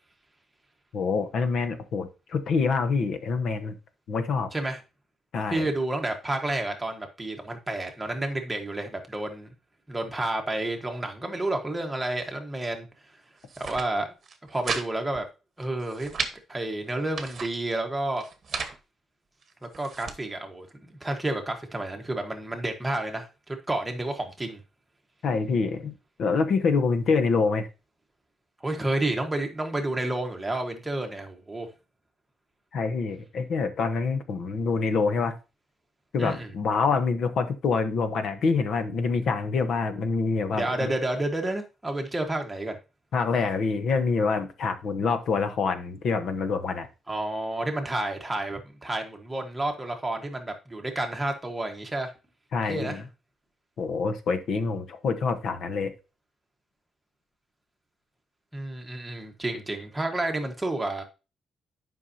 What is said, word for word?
โหไอรอนแมนโหชุดเท่มากพี่ไอรอนแมนผมก็ชอบใช่ไหมใช่พี่ดูตั้งแต่ภาคแรกอะตอนแบบปีสองพันแปดตอนนั้นยังเด็กๆอยู่เลยแบบโดนโดนพาไปโรงหนังก็ไม่รู้หรอกเรื่องอะไรไอรอนแมนแต่ว่าพอไปดูแล้วก็แบบเออเฮ้ยไอเนื้อเรื่องมันดีแล้วก็แล้วก็กราฟิกอะโอ้โหถ้าเทียบกับกราฟิกสมัยนั้นคือแบบมันมันเด็ดมากเลยนะชุดเกราะนี่นึกว่าของจริงใช่พี่แล้วแล้วพี่เคยดูอเวนเจอร์ในโรงไหมโอ้ยเคยดิต้องไปต้องไปดูในโรงอยู่แล้วอเวนเจอร์เนี่ยโอ้โหใช่พี่ไอ้ที่ตอนนั้นผมดูในโรงใช่ปะคือแบบอืมอืมว้าวอ่ะมีตัวละครทุกตัวรวมกันอ่ะพี่เห็นว่ามันจะมีฉากที่แบบว่ามันมีแบบว่าเดี๋ยวเดี๋ยวเดี๋ยวเดี๋ยวเดี๋ยวเดี๋ยวอเวนเจอร์ภาคไหนกันภาคแรกอะพี่ที่มันมีแบบว่าฉากหมุนรอบตัวละครที่แบบมันมารวมกันอ่ะอ๋อที่มันถ่ายถ่ายแบบถ่ายหมุนวนรอบตัวละครที่มันแบบอยู่ด้วยกันห้าตัวอย่างนี้ใช่ไหมใช่พี่เท่นะ โหสวยจริงผมโคตรชอบฉากนั้นเลยอืมอืมอืมจริงจริงภาคแรกนี่มันสู้กับ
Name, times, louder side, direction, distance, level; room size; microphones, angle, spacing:
voice 1, 0.9-3.7 4.1-4.5 5.3-5.7 25.2-27.7 32.7-35.3 36.1-40.9 43.1-46.9 52.5-53.1 53.8-55.9, left 4 dB, 55° left, 1.0 m, -26 dB
voice 2, 5.5-9.5 9.9-12.9 13.6-14.1 14.5-15.3 15.6-16.2 16.5-18.3 19.8-24.6 28.6-31.7 36.2-36.5 40.5-42.8 47.1-52.1 52.7-53.0 58.5-61.0, right 2 dB, 10° right, 1.2 m, -30 dB
sound 1, 13.4-13.9 14.2-14.9 15.1-15.2 15.6-16.3 16.9-17.5 18.2-18.8 19.4-20.2, right 5 dB, 35° right, 1.1 m, -34 dB
10.5 x 5.5 x 2.8 m
cardioid pair, 160°, 0 cm